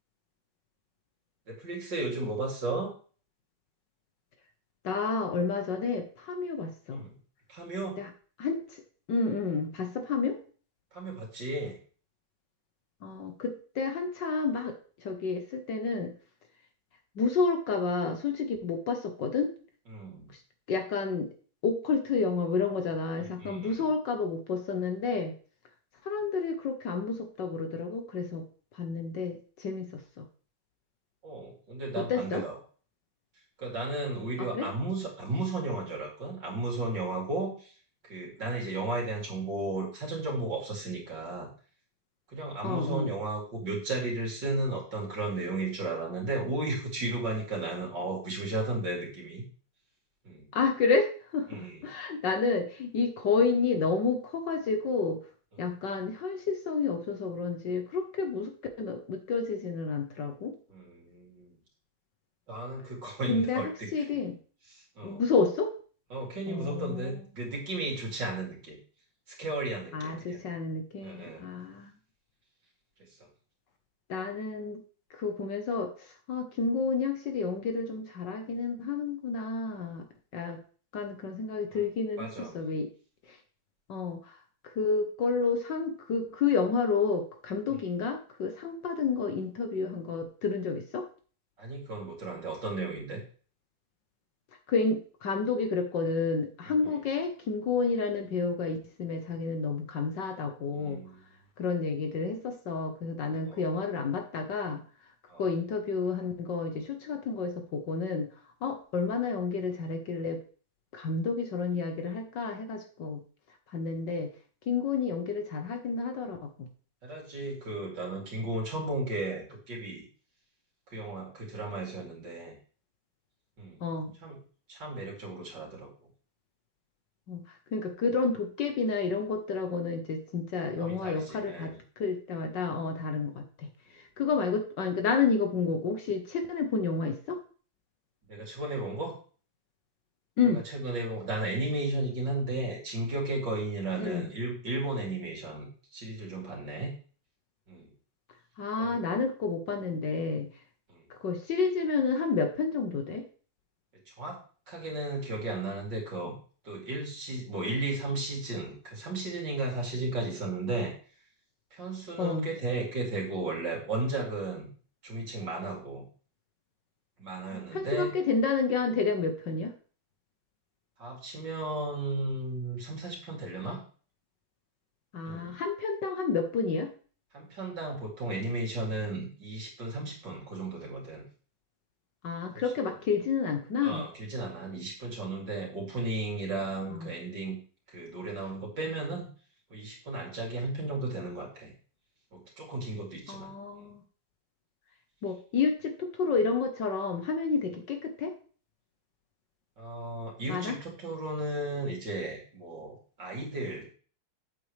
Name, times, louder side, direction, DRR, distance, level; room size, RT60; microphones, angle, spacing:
voice 1, 1.5-2.9 6.9-7.2 7.5-8.0 10.9-11.7 19.9-20.3 23.2-23.9 31.2-32.5 33.6-37.7 38.0-41.5 42.3-49.4 50.2-50.5 51.5-51.8 55.5-55.7 60.7-61.5 62.5-64.2 64.7-65.2 66.1-68.8 69.3-70.4 71.0-71.5 73.0-73.1 81.7-81.9 82.2-82.6 87.7-87.8 91.6-93.2 96.6-97.0 100.7-101.2 103.3-103.6 105.3-105.5 117.0-120.1 120.9-122.5 123.6-123.8 124.2-124.4 124.7-125.9 130.8-131.8 138.3-139.1 140.4-146.9 147.7-147.9 148.8-149.0 150.9-151.0 154.1-154.4 154.7-156.4 156.6-160.9 161.7-164.7 165.0-166.1 167.2-168.1 171.0-173.8 175.3-175.6 177.3-181.2 182.5-182.6 183.8-187.6 187.9-189.3 189.7-191.7 192.3-193.5 193.8-193.9 199.8-203.9, right 2 dB, 55° right, -1 dB, 3.4 m, -34 dB
voice 2, 4.8-7.1 8.0-8.1 8.4-8.8 9.1-10.4 13.0-14.7 15.0-16.1 17.2-19.5 20.7-21.3 21.6-25.3 26.0-28.4 28.7-29.9 30.2-30.3 32.0-32.4 34.4-34.7 42.6-43.1 50.5-55.2 55.6-60.5 63.3-64.4 65.0-65.7 66.5-67.2 69.9-71.9 74.1-74.8 75.1-75.9 76.3-80.0 80.3-80.6 80.9-82.9 83.9-84.3 84.6-91.0 94.7-101.0 101.6-104.8 105.4-108.3 108.6-110.4 110.9-113.2 113.7-114.3 114.7-116.7 123.8-124.1 127.3-127.4 127.7-133.7 133.9-137.4 140.4-140.6 144.0-144.2 148.6-150.5 151.1-153.2 162.2-162.5 167.5-169.7 175.1-176.9 182.2-184.0 186.9-187.1 193.3-194.0 195.2-198.3 200.5-200.8, left 4 dB, 60° left, 6 dB, 1.6 m, -30 dB
8.4 x 8.0 x 3.3 m, 0.40 s
omnidirectional pair, 2.3 m